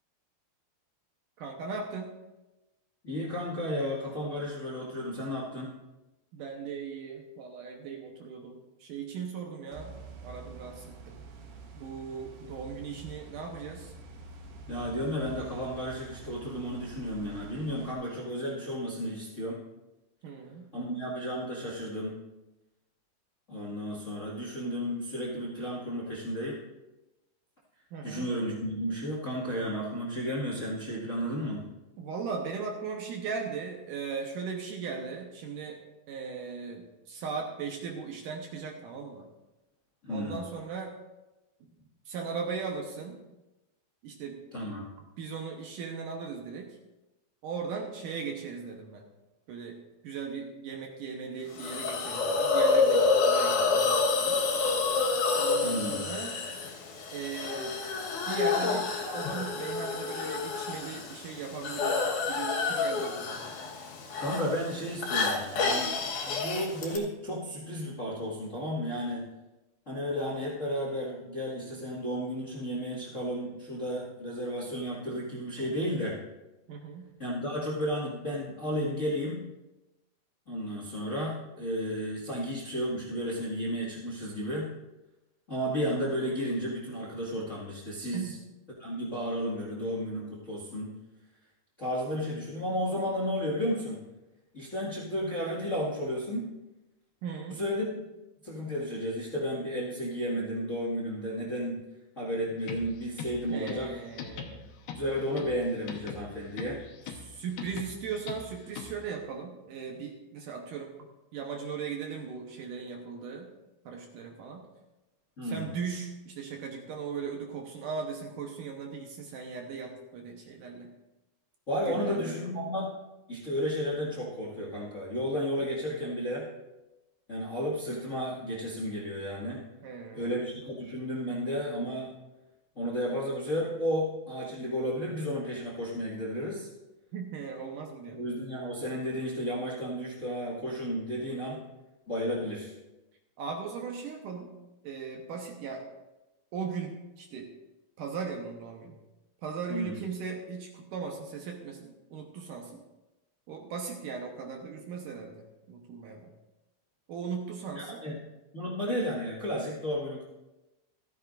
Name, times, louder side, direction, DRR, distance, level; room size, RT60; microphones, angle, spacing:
voice 1, 1.4-2.1 6.3-11.2 11.8-13.9 20.2-20.7 27.9-28.3 32.0-35.8 36.1-39.3 40.1-41.0 41.6-41.7 42.1-43.2 44.0-44.4 45.2-46.8 47.4-49.1 49.5-54.4 55.4-56.4 57.1-57.8 58.3-63.4 76.7-77.1 88.1-88.4 97.2-97.6 103.5-104.6 107.2-110.9 111.3-113.5 113.9-114.7 115.4-120.9 121.7-122.5 129.8-130.3 137.1-138.2 143.4-144.5 144.8-145.9 146.5-147.5 148.0-149.0 149.4-152.8 153.5-156.3 157.1-158.0, right 5 dB, 70° right, 2 dB, 2.3 m, -38 dB
voice 2, 3.0-5.7 14.7-19.6 20.7-22.2 23.5-26.6 28.0-31.6 40.0-40.4 44.5-44.8 55.6-56.0 64.2-65.9 66.2-69.2 69.8-76.2 77.2-79.4 80.5-84.7 85.5-88.4 88.8-90.9 91.8-94.0 94.5-96.5 97.5-97.8 98.4-101.8 102.1-103.9 104.9-106.8 115.4-115.7 121.7-122.9 123.3-126.5 127.3-129.6 130.1-132.1 132.7-136.7 138.1-141.6 142.1-142.7 149.7-150.0 157.7-158.2 158.5-160.2, equal, 30° left, -6 dB, 1.4 m, -33 dB
sound 1, 9.7-17.9, right 4 dB, 90° right, 3.3 m, -47 dB
Hiss, 51.6-67.0, left 4 dB, 60° left, 2.7 m, -28 dB
sound 2, 102.6-109.2, left 6 dB, 85° left, 3.0 m, -43 dB
15.0 x 13.5 x 2.5 m, 1.0 s
omnidirectional pair, 4.3 m